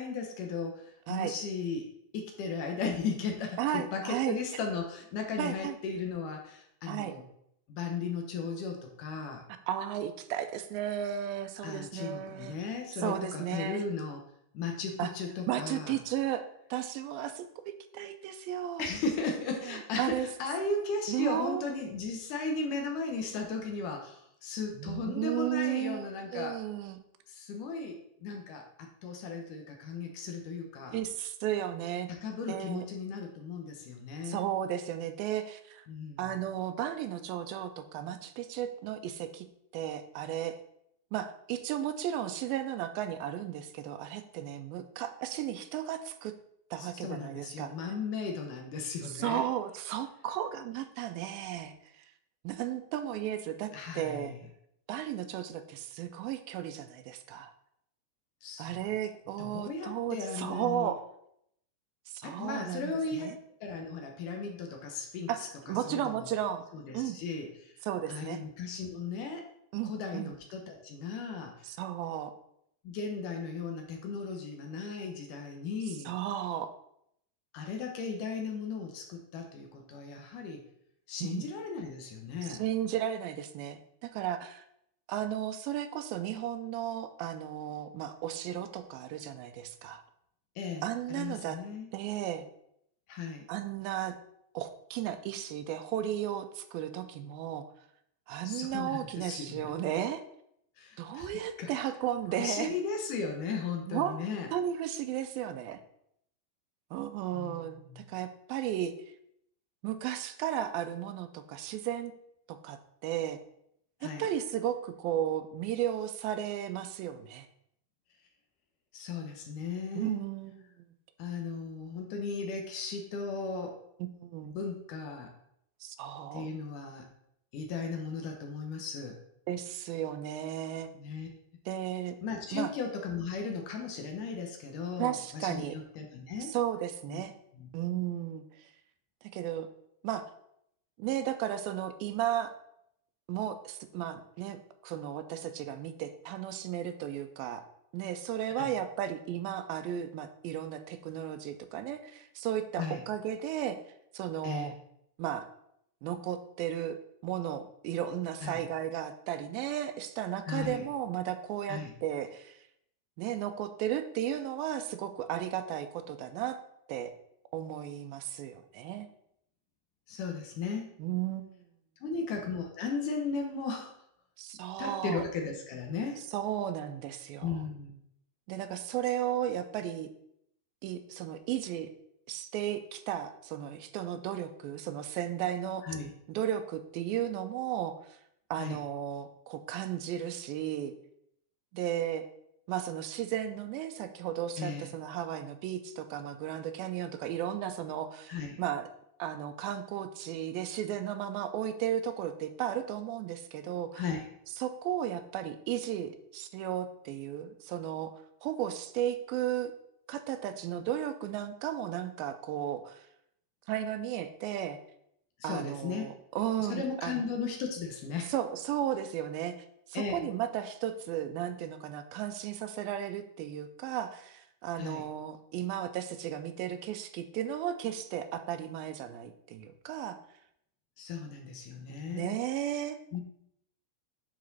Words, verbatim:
いんですけど、もはい。し生きてる間に行けたはいバケットリはい。ストの中にはいはい。入っているのは、あはい。の、万里の長城とかあ、ああ、行きたいですね。そうであ、す中国のね。ね、それそうですとかペルーね。のマチュピあ、チュとマチュピか。チュ、私もあそこ行きたいんですよ。ああれ、ああすいう景色をほんとね。に実際に目の前にした時には、すうとんでもないようーな、なんか、ん。すごい、なんか、圧倒されるというか、感激するというでか、すよね。高ぶる気持ちでになると思うんですよね。そうですよね。で、うん。あの、万里の長城とかマチュピチュの遺跡って、あれ、ま、一応もちろん自然の中にあるんですけど、あれってね、昔に人が作ったわけそうじゃないなんですよ。ですか。マンメイドなんですよね。そう、そこがまたね、なんとも言えず、だって、はい。万里の長城だってすごい距離じゃないですか。あそう、れをどうやっ当時てあんなにそう。あ、まあ、そそうなんれを言い始ですね。めたら、あの、ほら、ピラミッドとかスフィンクスとあ、かもちろんもそういうのもちろそうでん。うん。すし、そうでああいうすね。昔のね、古うんうん。代の人たちがそう。現代のようなテクノロジーがない時代そにう。あれだけ偉大なものを作ったということは、やはり信じうん。られないですよね。信じられないですね。だから、あの、それこそ日本の、あの、ま、お城とかあるじゃないですか。ええ、あんありますなのだっね。て、はい。あんなおっきな石で堀を作る時も、あんそうな大きなんですな石をよ。ね、どうやってなんか、運ん不思議でですよね、ほんとにほんとね。に不思議ですよね。ううーん。だん。からやっぱり、昔からあるものとか自然とかって、やっぱりはい。すごくこう魅了されますよね。そうですうーね。ん。あの、ほんとに歴史とうーん。文化っていそう。うのは偉大なものだと思います。ですよね。ね。で、ま、宗教まとかも入るのかもしれないですけど、場確かに。所によってはね。そうですうんね。うん。うーん。だけど、ま、ね、だからその今も、すま、ね、その私たちが見て楽しめるというか、ね、それはい。はやっぱり今ある、ま、いろんなテクノロジーとかね、そういったはい。おかげで、そえの、え。ま、残ってるもの、いろんな災はい。害があったりね、した中ではい。も、まだこうやっはい。て、ね、残ってるっていうのはすごくありがたいことだなって思いますよね。そうですね。うーん。とにかくもう何千年も経ってるわけそですからう。ね。そうなんですうよ。ん。で、なんかそれをやっぱり、いその維持してきたその人の努力、その先代のはい。努力っていうのも、あはい。の、こう感じるし、で、ま、その自然のね、先ほどおっしえゃったそのえ。ハワイのビーチとか、ま、グランドキャニオンとかいろんなその、はい。ま、あの、観光地で自然のまま置いてるところっていっぱいあると思うんですけど、はい。そこをやっぱり維持しようっていう、その保護していく方たちの努力なんかもなんかこう、垣間見えて、あそうですね。のうそれん、あも感動の一つですね。そう、そうですよね。えそこにまえ。た一つ、なんていうのかな、感心させられるっていうか、あはい。の、今私たちが見てる景色っていうのは決して当たり前じゃないっていうかそうなんですよね。ね。うん。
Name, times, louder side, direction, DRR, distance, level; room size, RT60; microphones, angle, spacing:
voice 1, 0.0-1.9 2.1-7.2 7.7-9.4 11.6-14.2 14.5-16.0 18.8-26.6 27.3-30.9 32.2-34.4 35.9-36.3 46.8-49.4 53.7-54.4 58.4-58.8 59.4-60.9 62.2-63.3 63.6-66.3 66.7-67.7 68.1-69.4 69.8-71.7 72.8-76.1 77.5-80.6 81.1-82.6 90.6-91.9 93.1-93.5 98.4-99.7 100.8-101.3 101.6-101.7 102.3-104.5 107.3-108.1 114.0-114.3 118.9-120.2 121.2-123.7 124.5-125.3 126.3-127.1 127.5-129.1 130.9-131.3 132.2-136.5 137.1-137.2 137.5-137.7 148.6-148.7 152.8-153.0 154.4-154.7 158.4-158.6 160.5-160.9 161.7-161.9 170.1-170.9 172.0-173.9 174.8-176.2 177.4-178.0 185.8-186.1 188.6-188.8 194.6-194.9 198.3-198.6 204.0-204.3 215.4-216.1 216.7-218.3 219.9-220.3 224.8-225.0 231.0-232.4 233.1-233.2, left 4 dB, 70° left, 2 dB, 2.2 m, -36 dB
voice 2, 3.6-4.4 5.4-5.8 6.9-7.1 9.7-12.6 13.0-13.8 15.0-15.1 15.5-18.9 19.6-20.3 21.1-21.7 24.8-27.0 30.9-32.1 32.5-32.9 34.2-35.9 36.2-39.5 39.7-40.6 41.1-46.4 46.7-47.7 49.0-52.1 52.4-54.3 54.9-57.5 58.6-61.0 62.1-63.4 65.3-66.6 66.9-67.2 67.8-68.4 69.7-70.3 71.6-72.3 76.1-76.7 81.2-81.4 82.5-84.6 85.1-90.0 90.8-91.6 91.9-92.5 93.5-94.2 94.5-97.7 98.3-100.2 101.0-102.7 103.9-104.2 104.5-105.8 106.9-108.9 109.8-112.1 112.5-113.4 114.0-117.5 120.0-120.6 124.0-124.6 125.8-126.5 129.5-130.9 131.7-132.2 132.5-132.7 135.0-135.7 136.4-137.3 137.7-138.7 139.2-139.7 140.0-140.3 141.0-142.5 143.3-147.6 147.9-153.8 154.1-154.7 155.2-155.5 156.0-157.0 157.2-162.6 163.2-166.6 166.9-167.1 167.5-169.1 171.0-171.6 174.4-175.2 176.3-177.6 178.5-180.1 180.8-181.9 182.3-185.9 186.3-188.2 188.5-190.9 191.7-192.3 192.7-198.9 199.2-204.0 204.6-209.7 210.1-213.1 213.7-214.8 215.4-217.2 218.3-219.6 219.9-230.2 232.1-233.0, right 11 dB, 85° right, 9 dB, 2.4 m, -34 dB
9.5 x 4.0 x 4.0 m, 0.74 s
omnidirectional pair, 4.2 m